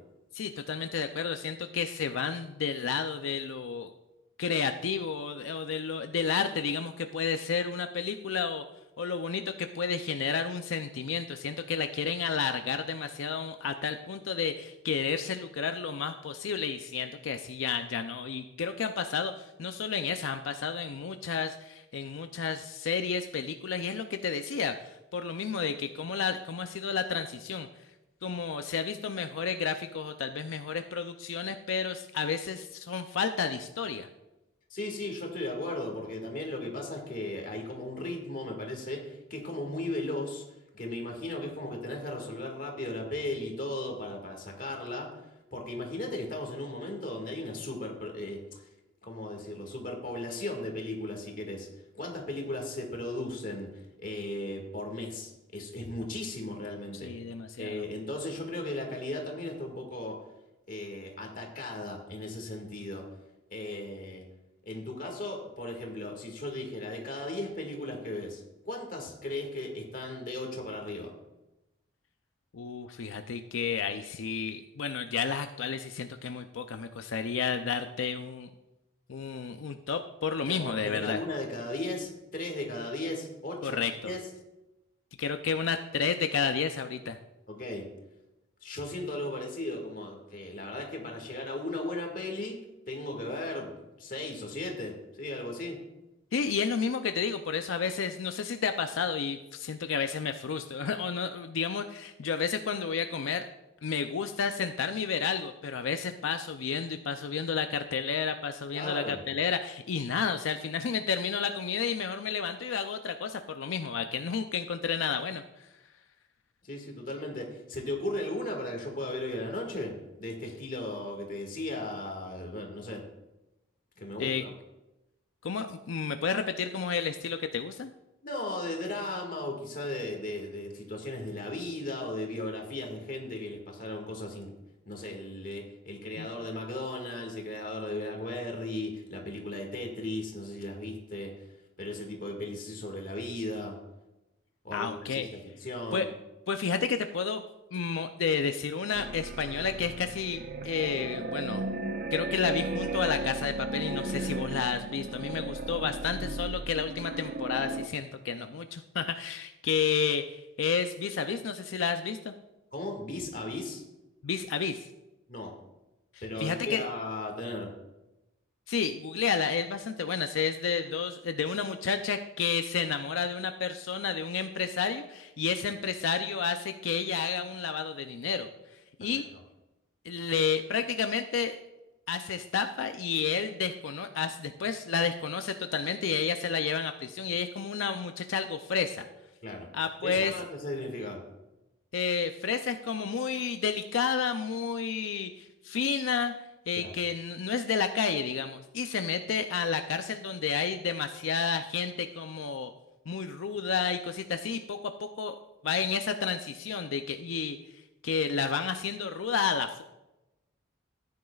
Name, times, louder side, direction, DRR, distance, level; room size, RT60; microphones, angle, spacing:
voice 1, 0.3-3.9 4.4-8.6 9.0-27.7 28.2-34.1 56.9-57.8 72.5-78.5 79.1-81.2 83.6-84.1 85.2-87.2 96.3-103.4 103.8-115.7 124.2-124.4 125.4-127.9 136.2-136.3 144.7-145.3 145.9-146.1 146.5-147.4 147.7-151.6 152.1-162.3 164.2-164.9 166.1-166.9 168.7-178.5 179.0-179.2 180.0-181.6 182.1-189.1 189.7-190.3 191.9-196.3 196.7-202.7 203.1-205.4 205.6-207.6 208.0-209.8, left 6 dB, 85° left, 8 dB, 0.4 m, -31 dB
voice 2, 34.7-40.4 40.7-45.1 45.5-48.6 49.0-51.7 52.0-53.7 54.0-57.1 57.6-60.2 60.7-63.0 63.5-64.2 64.7-71.1 80.5-83.8 84.0-84.2 87.5-87.9 88.6-92.6 92.9-95.8 108.7-109.2 116.6-123.0 124.0-124.5 128.2-134.5 134.9-141.3 141.8-143.8 144.6-146.1 162.7-163.8 165.3-165.5 166.2-167.7 179.0-179.1 189.4-189.7 190.0-191.2 196.8-196.9, left 1 dB, 45° left, 2 dB, 1.8 m, -36 dB
sound 1, 148.9-157.9, right 2 dB, 45° right, 0.6 m, -35 dB
14.5 x 9.5 x 2.3 m, 0.97 s
head